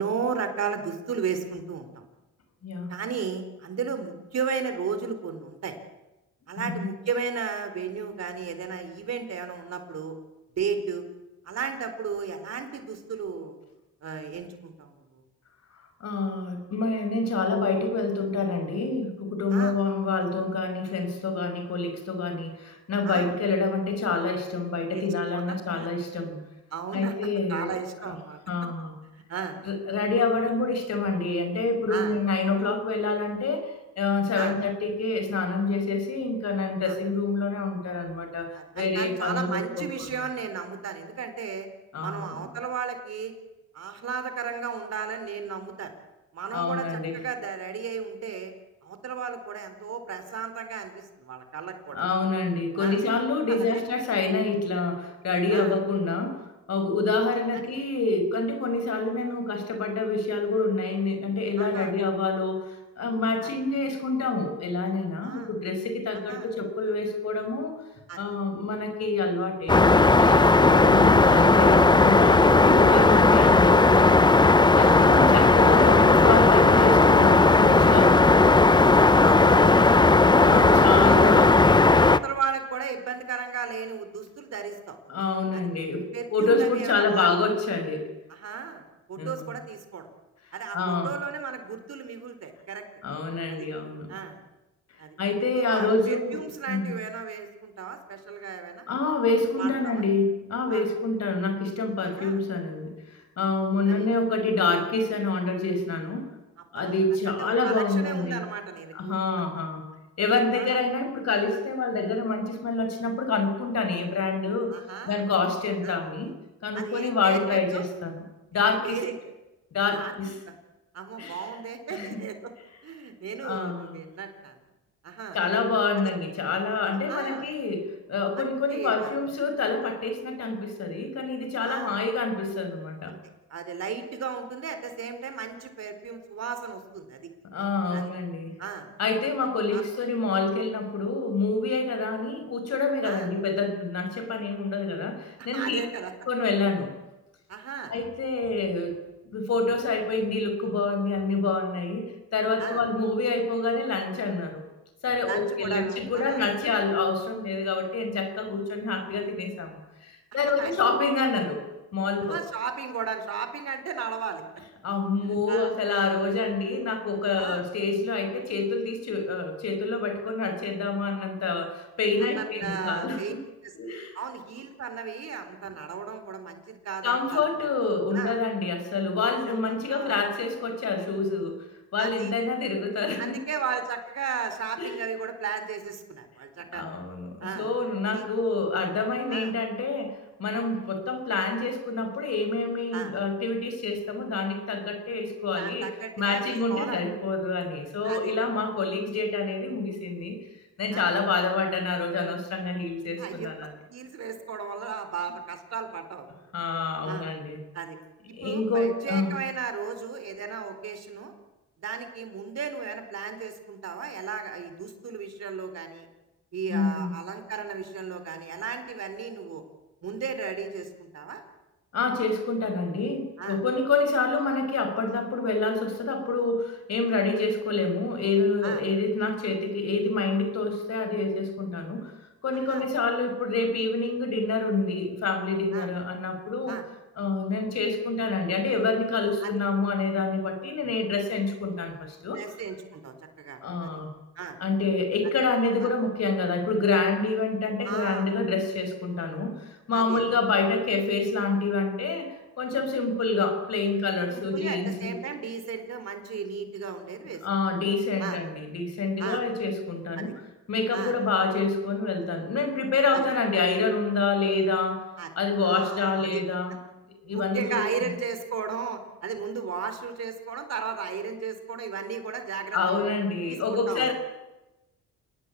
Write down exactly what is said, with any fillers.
ఎన్నో రకాల దుస్తులు వేసుకుంటూ ఉంటాం. యాహ్! కానీ అందులో ముఖ్యమైన రోజులు కొన్ని ఉంటాయి. అలాంటి హుహు. ముఖ్యమైన వెన్యూ గానీ, ఏదైనా ఈవెంట్ ఏమైనా ఉన్నప్పుడు డేటు అలాంటప్పుడు ఎలాంటి దుస్తులు ఆహ్, ఎంచుకుంటావు నువ్వు? ఆహ్, మే నేను చాలా బయటికి వెళ్తుంటానండి. ఆ! కుటుంబం వాళ్ళతోని కానీ, ఫ్రెండ్స్‌తో గానీ, కొలీగ్స్‌తో గానీ, నాకు ఆ! బయటికెళ్ళడం అంటే చాలా ఇష్టం. బయట ఇష్టమా? తినాలన్నా చాలా ఇష్టం. అవునా? అయితే చాలా ఇష్టం ఆహ్, అన్నమాట. ఆ! ఆ! రె రెడీ అవ్వడం గూడా ఇష్టమండి. అంటే ఇప్పుడు ఆ! నేను తొమ్మిది వెళ్ళాలంటే ఆహ్, ఆ! 7:30కే స్నానం చేసేసి ఇంకా నేను ఆ! డ్రెసింగ్ రూమ్‌లోనే ఉంటాననమాట. అది అది వేరే కానీ చాలా పనులు మంచి విషయం పెట్టుకోకుండా. అని నేను నమ్ముతాను. ఎందుకంటే, మనం అవును. అవతల వాళ్ళకి ఆహ్లాదకరంగా ఉండాలని నేను నమ్ముతాను. మనం కూడా అవునండి. చక్కగా ద రెడీ అయ్యి ఉంటే, అవతల వాళ్ళకి కూడా ఎంతో ప్రశాంతంగా అనిపిస్తుంది వాళ్ళ కళ్ళకి కూడా. అవునండి. ఆ! కొన్నిసార్లు డిజాస్టర్స్ అయినాయి ఇట్లా రెడీ ఆ! అవ్వకుండా. ఆహ్, ఉదాహరణకి అంటే కొన్నిసార్లు నేను కష్టపడ్డ విషయాలు గూడా ఉన్నాయి. నే అంటే ఎలా ఆహా! రెడీ అవ్వాలో ఆహ్, అది. మ్యాచింగే యేసుకుంటాము ఎలానైనా. ఆ! ఇప్పుడు డ్రెస్‌కి ఆహా! తగ్గట్టు చెప్పులు వేసుకోవడము అది. ఆహ్, మనకి అలవాటే. అంటే ఏముంది అందులో. అయితే నేను చెప్పులు చాలా దగ్గర యేసుకుంటాను మంచిగా. అవును. అవును. చాలా అంటే అవతల వాళ్ళకి కూడా ఇబ్బందికరంగా లేని దుస్తులు ధరిస్తాం. అది. అవునండి. ఫోటోస్ పెర్ఫ్యూమ్‌లవి కూడా ఏమైనా చాలా వాడుతూ బాగొచ్చాయి. ఆహా! ఫోటోస్ కూడా హ్మ్. తీసుకోవడం. అదే ఆ ఆ! ఫోటోలోనే మనకు గుర్తులు మిగులుతాయి. కరెక్ట్. అది. అవునండి. అవును. ఆ! అది. అయితే నువ్వు ఆ ఆ రోజు పెర్ఫ్యూమ్స్ హ్మ్. లాంటివేమైనా వేసుకుంటావా? స్పెషల్‌గా ఏవైనా ఆ! వాడతావా? వేసుకుంటానండి. ఆ! ఆ! వేసుకుంటాను. నాకిష్టం ఆహా! పర్ఫ్యూమ్స్ అనేది. ఆహ్, అది. మొన్ననే ఒకటి 'డార్కీస్' అని ఆర్డర్ చేసినాను. అబ్బా! అది అదంటే ఒక చాలా కలెక్షనే బాగుందండి. ఉందన్నమాట నీకు. ఆహా! ఆ! ఎవరి ఆ! దగ్గరైనా ఇప్పుడు కలిస్తే వాళ్ళ దగ్గర మంచి స్మెల్ వచ్చినప్పుడు కనుక్కుంటాను ఏ బ్రాండు, ఆహా! దాని కాస్ట్ ఎంత ఆ! అని. అది కనుక్కొని ఏం వాడి పేరు ట్రై చెప్పావు? చేస్తాను. దాని 'డార్కీస్', పేరేంటి? 'డార్కీస్' డార్కిసా? అమ్మో! బావుందే. ఇదేదో నేను ఆ! విన్నట్టున్నాను. ఆహా! చాలా అదే. బావుందండి. చాలా అంటే ఆహా! మనకి ఆహ్, కొన్ని కొన్ని మంచి ప పర్ఫ్యూమ్స్ తల పట్టేసినట్టు అనిపిస్తది. కానీ ఇది చాలా ఆ! హాయిగా అనిపిస్తదనమాట. అంతే. అది లైట్‌గా ఉంటుంది. అట్ ద సేమ్ టైమ్ మంచి పెర్ఫ్యూమ్ సువాసనొస్తుంది అది. ఆ! అది. అవునండి. ఆ! అయితే మా అది. ఆ! కొలీగ్స్‌తోని మాల్‌కెళ్ళినప్పుడు మూవీయే కదా! అని కూర్చోవడమే ఆ! కదండీ. పెద్ద నడిచే పనేమి ఉండదు కదా! నేను అదే టీవీ కదా! పెట్టుకొని వెళ్ళాను. ఆహా! అయితే ఫోటోస్ అయిపోయింది. లుక్ బావుంది. అన్నీ బావున్నాయి. తర్వాత ఆ! వాళ్ళు మూవీ అయిపోగానే లంచ్ అన్నారు. సరే లంచ్ ఓకే. కూడాను. లంచ్‌కి కూడా ఆహా! నడిచే అల్ అవసరం లేదు కాబట్టి ఎంచక్కా కూర్చొని హ్యాపీగా తినేసాము. తర్వాత అది. షాపింగ్ అన్నారు మాల్‌లో. ఆహా! షాపింగ్ గూడాను. షాపింగ్ అంటే నడవాలి. అమ్మో! ఆ! అసలు ఆ రోజండి నాకొక ఆ! స్టేజ్‌లో అయితే చేతులు తీసి చు ఆహ్, చేతుల్లో పట్టుకొని నడిచేద్దామా అన్నంత పెయిన్ అన్నంత అయిపోయింది కాలు. పెయిన్ వచ్చేసింది. అవును. హీల్స్ అన్నవి అంత నడవడం కూడా మంచిది కాదంటారు. కంఫర్ట్ ఆ! ఉండదండి అస్సలు. వాళ్ళు మంచిగా ఆహా! Flats ఏసుకొచ్చారు shoes. అది. వాళ్ళెంతైనా తిరుగుతారు. అందుకే వాళ్ళు చక్కగా షాపింగ్ అవి కూడా ప్లాన్ చేసేసుకున్నారు వాళ్ళు చక్కను. అవును. ఆ! సో, నీ నాకు ఆ! అర్థమైందేంటంటే, మనం మొత్తం ప్లాన్ చేసుకున్నప్పుడు ఏమేమి ఆ! యాక్టివిటీస్ చేస్తామో దానికి తగ్గట్టే ఏసుకోవాలి. దానికి తగ్గట్టుగా మ్యాచింగ్ ఉంటే వేసుకోవాలి. సరిపోదు అని. సో, అది. ఇలా మా కొలీగ్స్ డేట్ అనేది ముగిసింది. నేను ఆ! చాలా బాధపడ్డాను ఆ రోజు అనవసరంగా హీల్స్ అయ్యో! ఏసుకున్నానని. హీల్స్ వేసుకోవడం వల్ల బాగా కష్టాలు పడ్డావు నువ్వు. ఆ! ఆ! అవునండి. అది. ఇప్పుడు ఇంకో ఆ! ప్రత్యేకమైన రోజు ఏదైనా ఒకేషను, దానికి ముందే నువ్వేమైనా ప్లాన్ చేసుకుంటావా? ఎలాగా ఈ దుస్తుల విషయంలో గానీ, ఈ ఆహ్, హ్మ్. అలంకరణ విషయంలో గానీ, ఎలాంటివన్నీ నువ్వు ముందే రెడీ చేసుకుంటావా? ఆ! చేసుకుంటానండి. ఆ! కొన్ని కొన్ని సార్లు మనకి అప్పటిదప్పుడు వెళ్ళాల్సొస్తది. అప్పుడు ఏం రెడీ చేసుకోలేము. ఏదో ఆ! ఏది నాకు చేతికి ఏది మైండ్‌కి తోస్తే అది ఏసేసుకుంటాను. కొన్ని ఆహా! కొన్ని సార్లు ఇప్పుడు రేపు ఈవినింగ్ డిన్నర్ ఉంది. ఫ్యామిలీ ఆ! డిన్నర్ అన్నప్పుడు ఆ! ఆహ్, నేను చేసుకుంటానండి. అంటే ఎవరిని అది. కలుస్తున్నాము అనే దాన్ని బట్టి నేను ఏ డ్రెస్ ఎంచుకుంటాను ఫస్టు. డ్రెస్ ఎంచుకుంటావు చక్కగాను. ఆ! అది. ఆ! అంటే అది. ఎక్కడ అనేది ఆ! గూడా ముఖ్యం గదా! ఇప్పుడు గ్రాండ్ ఈవెంట్ అంటే ఆ! గ్రాండ్‌గా డ్రెస్ చేసుకుంటాను. అది. మామూలుగా బయట కెఫేస్ లాంటివంటే కొంచెం సింపుల్‌గా ప్లెయిన్ కలర్స్, సింపుల్‌గా at the jeans same time decent మంచి నీట్‌గా ఉండేది ఆ! వేసుకుంటాం. ఆ! డీసెంట్ అండి. ఆ! డీసెంట్‌గా చేసుకుంటాను. అది. మేకప్ ఆ! గూడా బా చేసుకొని వెళ్తాను. నేను ప్రిపేర్ అది. అవుతానండి. ఐరన్ ఉందా? లేదా? అది. అది ఆ! వాష్‌డా? అది. లేదా? ఇవన్నీ ముఖ్యంగా ఐరన్ చూసుకుంటా. చేసుకోవడం, అది ముందు వాష్ చేసుకోవడం, తర్వాత ఐరన్ చేసుకోవడం ఇవన్నీ కూడా జాగ్రత్తలు అవునండి. తీసుకుంటావు ఒక్కొక్కసారి నువ్వు.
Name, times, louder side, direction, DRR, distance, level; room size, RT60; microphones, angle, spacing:
voice 1, 0.0-2.0 2.9-5.8 6.5-10.2 10.6-11.0 11.5-13.6 14.0-15.2 19.5-19.8 23.0-23.3 24.9-25.0 25.3-25.9 26.7-27.1 27.5-28.4 29.1-29.6 31.9-32.2 34.3-34.6 36.8-37.0 38.5-41.7 42.0-43.3 43.7-45.9 46.3-48.5 48.8-52.1 52.8-53.0 53.5-53.8 55.5-55.8 57.5-57.7 61.6-61.9 63.4-63.5 65.2-65.5 66.1-66.5 68.1-68.2 70.4-70.5 72.6-72.7 74.8-75.1 75.6-76.1 78.0-78.1 78.8-80.0 80.5-81.3 82.0-85.0 85.5-85.6 86.1-87.3 88.3-88.8 89.1-90.1 90.5-92.8 93.5-93.7 94.1-94.4 95.0-95.2 95.5-98.9 99.6-100.0 100.7-100.9 102.0-102.4 103.9-104.1 106.7-106.9 107.2-109.2 110.2-110.8 114.7-115.2 115.8-116.0 116.7-117.8 118.8-119.1 119.9-120.1 120.9-122.5 122.8-124.5 125.0-125.4 126.0-126.1 127.1-127.5 128.4-129.2 131.6-131.9 133.1-133.2 133.5-137.2 137.9-138.1 138.6-138.9 139.7-139.8 143.0-143.3 145.4-146.1 147.5-147.9 152.6-152.8 155.2-156.4 160.6-160.9 162.2-164.4 165.5-165.7 167.4-167.6 172.2-173.4 173.6-173.7 174.1-177.4 178.1-178.4 179.6-180.2 182.0-182.3 183.2-187.0 187.4-187.7 188.1-188.2 189.3-189.5 192.9-193.2 195.6-197.0 198.0-198.3 200.9-201.1 203.2-203.5 203.9-206.5 207.0-207.3 207.7-208.0 208.4-211.3 211.8-216.1 216.5-219.6 220.0-221.4 223.4-223.6 228.6-228.8 232.5-232.9 235.7-235.9 236.7-236.8 239.4-239.5 242.3-243.9 244.4-244.6 245.8-245.9 247.8-248.3 249.9-250.2 254.3-257.4 258.2-258.4 259.2-259.4 260.2-260.3 260.9-261.1 263.1-263.3 265.2-265.3 265.6-266.4 267.3-273.1 273.5-274.1, right 6 dB, 55° right, 9 dB, 4.2 m, -34 dB
voice 2, 2.6-2.9 6.6-6.9 16.0-26.4 26.9-27.8 28.5-28.9 29.7-40.1 41.9-42.4 46.5-47.2 51.9-56.4 56.7-67.8 68.2-74.3 74.8-78.1 79.4-79.5 80.4-81.6 85.1-88.1 89.2-89.5 90.7-91.1 93.0-94.1 95.2-96.4 96.7-96.9 98.9-106.3 106.7-108.4 108.9-109.8 110.2-114.8 115.1-116.3 116.6-118.2 118.5-119.0 119.7-120.3 121.2-121.5 121.9-122.2 123.4-124.0 125.3-133.2 137.5-138.5 139.0-145.8 146.3-146.9 147.9-149.0 149.3-152.1 152.3-154.6 155.0-161.6 161.9-162.4 164.8-173.4 173.7-174.2 177.0-181.6 181.9-183.4 184.8-184.9 186.7-195.9 196.2-200.4 200.8-203.7 206.5-207.6 208.4-209.3 216.7-217.1 221.9-232.1 232.4-236.8 237.2-242.4 243.6-244.1 244.6-255.2 257.4-260.3 260.7-265.1 265.4-266.8 267.3-268.1 272.7-274.1, left 3 dB, 55° left, 8 dB, 5.7 m, -27 dB
sound 1, 69.7-82.2, left 3 dB, 15° left, 0.8 m, -16 dB
28.5 x 19.0 x 8.6 m, 0.99 s
cardioid pair, 90°, 30 cm